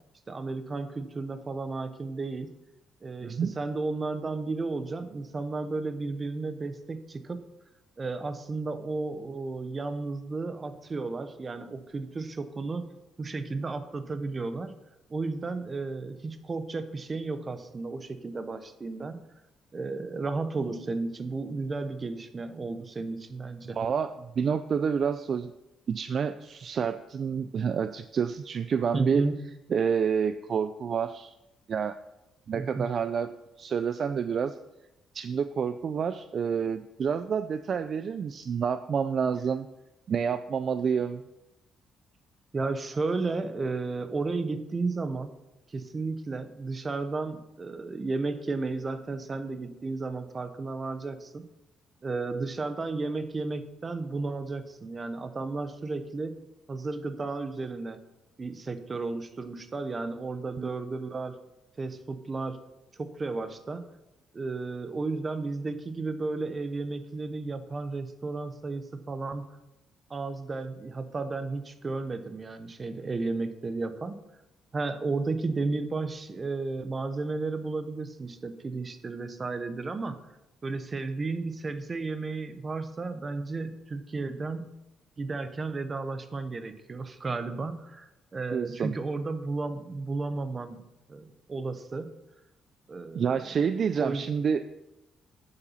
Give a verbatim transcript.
işte Amerikan kültürüne falan hakim değil. Ee, işte sen de onlardan biri olacaksın. İnsanlar böyle birbirine destek çıkıp e, aslında o, o yalnızlığı atıyorlar. Yani o kültür şokunu bu şekilde atlatabiliyorlar. O yüzden e, hiç korkacak bir şeyin yok aslında. O şekilde başlayayım ben. E, rahat olur senin için. Bu güzel bir gelişme oldu senin için bence. Valla bir noktada biraz içime su serptin açıkçası. Çünkü ben bir e, korku var. Yani ne kadar hala söylesen de biraz içimde korku var. E, biraz da detay verir misin? Ne yapmam lazım? Ne yapmamalıyım? Ya şöyle, e, oraya gittiğin zaman kesinlikle dışarıdan e, yemek yemeyi, zaten sen de gittiğin zaman farkına varacaksın. E, dışarıdan yemek yemekten bunalacaksın. Yani adamlar sürekli hazır gıda üzerine bir sektör oluşturmuşlar. Yani orada burgerlar, fast foodlar çok revaçta. E, o yüzden bizdeki gibi böyle ev yemekleri yapan restoran sayısı falan az, ben hatta ben hiç görmedim yani şeyde ev yemekleri yapan. Ha, oradaki demirbaş e, malzemeleri bulabilirsin, işte pirinçtir vesairedir, ama böyle sevdiğin bir sebze yemeği varsa bence Türkiye'den giderken vedalaşman gerekiyor galiba. E, evet, çünkü orada bulam, bulamaman e, olası. E, ya şey diyeceğim o, şimdi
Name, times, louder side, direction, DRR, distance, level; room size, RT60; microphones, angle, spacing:
voice 1, 0.3-2.5 3.0-7.4 8.0-12.8 13.2-14.8 15.1-19.2 19.7-23.8 28.9-29.4 32.5-32.9 42.5-45.4 45.7-51.5 52.0-56.4 56.7-58.0 58.4-61.3 61.8-62.6 62.9-63.9 64.3-69.5 70.1-74.2 74.7-80.2 80.6-84.7 85.2-90.8 91.1-92.1 92.9-93.6 93.9-94.3, right 3 dB, 25° right, 10 dB, 0.9 m, -33 dB
voice 2, 3.2-3.5 23.7-25.5 25.9-29.2 29.7-31.3 31.7-32.0 32.5-33.3 33.6-34.6 35.1-39.7 40.1-41.2 60.6-60.7 88.5-89.0 93.1-94.8, right 6 dB, 45° right, 11 dB, 0.4 m, -28 dB
8.9 x 8.1 x 5.6 m, 0.93 s
cardioid pair, 135°, 0 cm